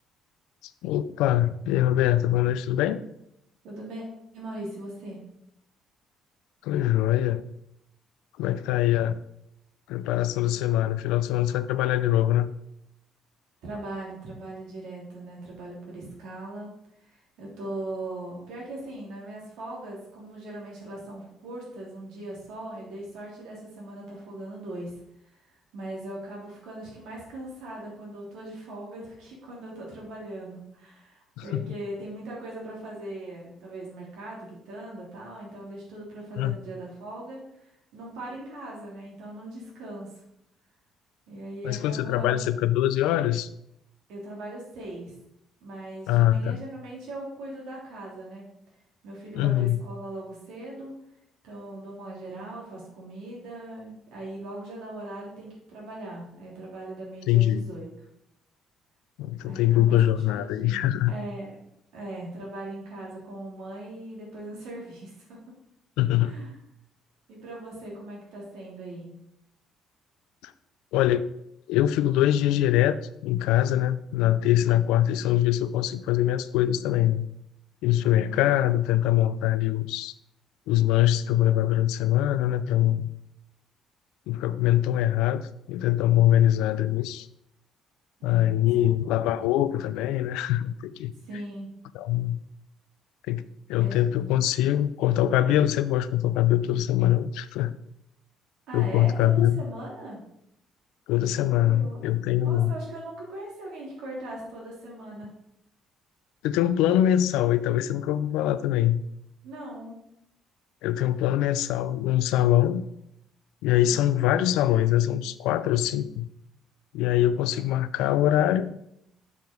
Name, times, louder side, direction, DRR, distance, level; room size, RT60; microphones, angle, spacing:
voice 1, 0.8-3.0 6.6-7.4 8.4-9.2 9.9-12.5 31.4-31.6 36.4-36.6 41.6-43.5 46.1-46.6 49.4-49.8 57.3-57.7 59.2-61.1 66.0-66.4 70.4-70.5 70.9-71.3 71.7-73.0 73.2-77.3 77.8-80.1 80.7-83.1 84.3-87.3 88.2-91.1 91.9-92.4 93.3-93.4 93.7-97.7 98.7-99.6 101.1-102.7 106.4-109.0 110.8-112.8 113.6-116.3 116.9-118.7, left 12 dB, 85° left, 14 dB, 0.4 m, -23 dB
voice 2, 3.6-4.0 4.3-5.2 13.6-16.7 17.1-24.9 25.2-40.1 41.3-42.4 44.1-45.1 45.6-48.4 49.0-50.9 51.4-57.9 59.4-60.0 60.3-61.5 61.9-65.5 66.2-66.6 67.3-69.1 77.9-78.4 88.3-88.6 89.0-89.2 91.2-91.7 93.8-94.0 98.7-100.2 101.6-102.1 102.4-105.3 109.4-110.0 113.7-114.0, right 1 dB, 75° right, -3 dB, 3.3 m, -40 dB
7.2 x 4.7 x 5.4 m, 0.78 s
supercardioid pair, 70°, 0 cm